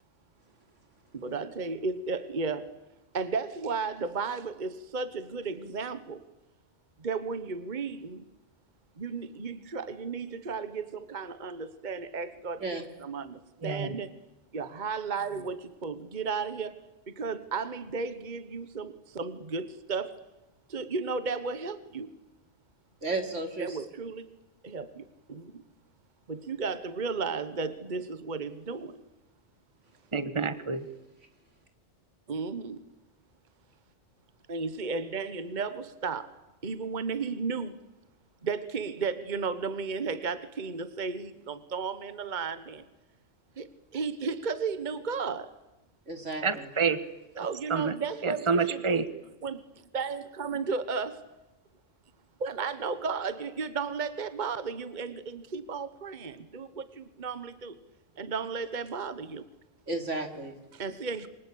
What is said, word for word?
But I tell you, it, it, yeah. And that's why the Bible is such a good example that when you're reading, you you try you need to try to get some kind of understanding. Ask God to yeah. get some understanding. Yeah. You highlighted what you're supposed to get out of here, because I mean they give you some some good stuff to you know that will help you. That is so true. That will truly help you. Mm-hmm. But you got to realize that this is what it's doing. Exactly. Mm-hmm. And you see, and Daniel never stopped, even when he knew that king, that you know the men had got the king to say he's gonna throw him in the lion den. He, he, because he, he knew God. Exactly. That's faith. So you so know much, that's yeah, so much faith. When things coming to us, when I know God, you, you don't let that bother you, and, and keep on praying. Do what you normally do, and don't let that bother you. Exactly. And see.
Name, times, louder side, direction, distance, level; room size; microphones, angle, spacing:
voice 1, 1.1-2.7 3.1-6.2 7.0-8.2 9.0-14.1 14.5-20.2 20.7-22.1 23.6-24.3 24.6-25.6 26.3-29.0 32.3-32.8 34.5-36.3 36.6-37.8 38.4-42.8 43.6-45.5 47.4-49.0 49.4-51.3 52.4-57.8 58.2-59.5 60.7-61.3, right 4 dB, 40° right, 1.3 m, -34 dB
voice 2, 13.6-13.9 30.1-30.9 46.4-47.0 47.7-47.9 48.2-49.0, right 5 dB, 25° right, 1.4 m, -28 dB
voice 3, 23.0-23.8 46.1-46.7 59.9-60.5, right 2 dB, 85° right, 3.3 m, -33 dB
28.5 x 24.0 x 8.7 m
omnidirectional pair, 1.2 m